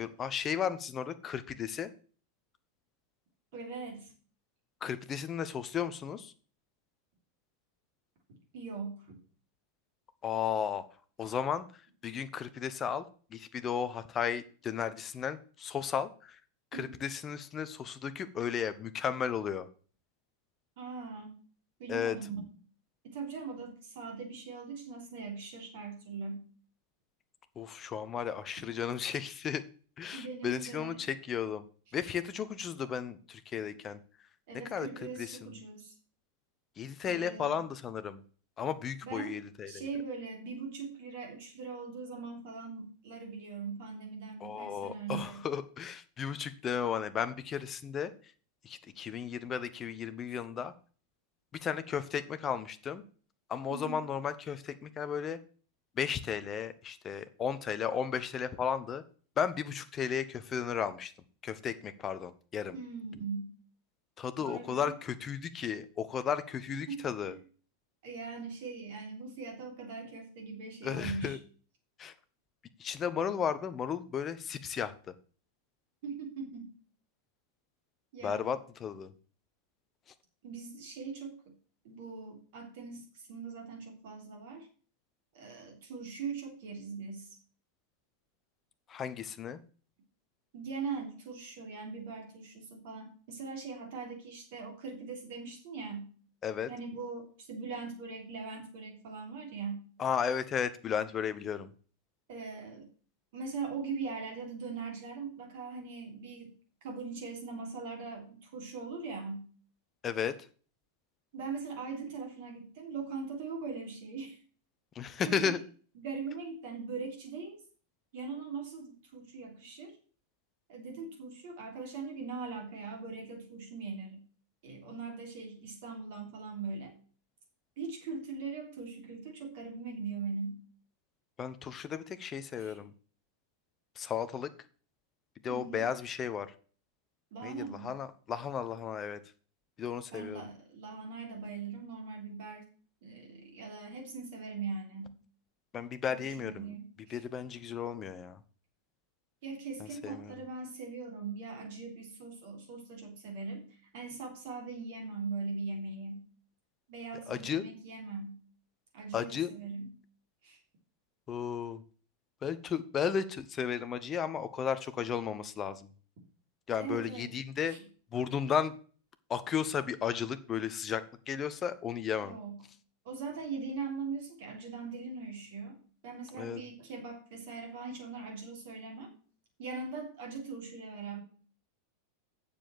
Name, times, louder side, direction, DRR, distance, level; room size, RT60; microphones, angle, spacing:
voice 1, 0.0-1.9 4.8-6.3 10.2-10.8 11.2-11.7 12.0-16.4 16.7-19.7 21.9-22.2 27.6-29.6 30.0-31.6 31.9-34.0 34.7-34.9 35.2-35.6 36.8-38.2 38.6-39.9 44.4-48.1 48.6-50.7 51.6-53.0 53.5-55.4 55.9-59.0 59.4-61.1 61.4-62.8 64.2-67.4 70.8-71.4 72.0-72.1 72.8-75.1 78.2-79.1 88.9-89.6 96.4-96.7 100.0-101.7 110.0-110.4 114.9-115.6 131.4-132.9 134.0-134.5 135.4-136.5 137.4-139.2 139.8-140.5 145.7-146.7 147.1-148.4 149.8-150.3 157.3-157.6 159.1-159.5 161.3-161.8 162.4-165.9 166.7-167.8 168.1-168.8 169.3-172.4 176.4-176.6, left 8 dB, 25° left, 12 dB, 1.0 m, -34 dB
voice 2, 3.5-4.1 8.3-9.2 16.7-16.8 20.8-21.4 21.8-22.4 23.0-26.5 30.1-31.0 34.5-35.9 37.0-37.6 39.0-39.3 39.7-45.4 53.7-54.0 62.7-63.5 64.3-64.9 66.8-67.4 68.0-71.4 76.0-76.7 78.1-78.5 80.4-81.5 81.8-84.7 85.3-87.4 90.5-96.1 96.7-99.8 102.3-102.9 103.3-106.5 106.8-109.5 111.3-114.4 115.2-115.6 116.0-117.6 118.1-120.0 120.7-124.2 124.6-126.9 127.8-130.6 132.6-132.7 135.5-135.8 137.3-137.9 140.1-142.7 143.0-145.2 146.2-147.2 149.4-153.7 153.9-156.2 156.9-158.4 158.9-159.9 160.4-160.6 166.8-167.3 167.6-167.8 172.2-172.6 173.0-175.8 176.0-179.1 179.6-181.2, right 4 dB, 50° right, 2 dB, 3.4 m, -41 dB
7.5 x 6.9 x 7.4 m, 0.41 s
figure-of-eight pair, 90°, 0 cm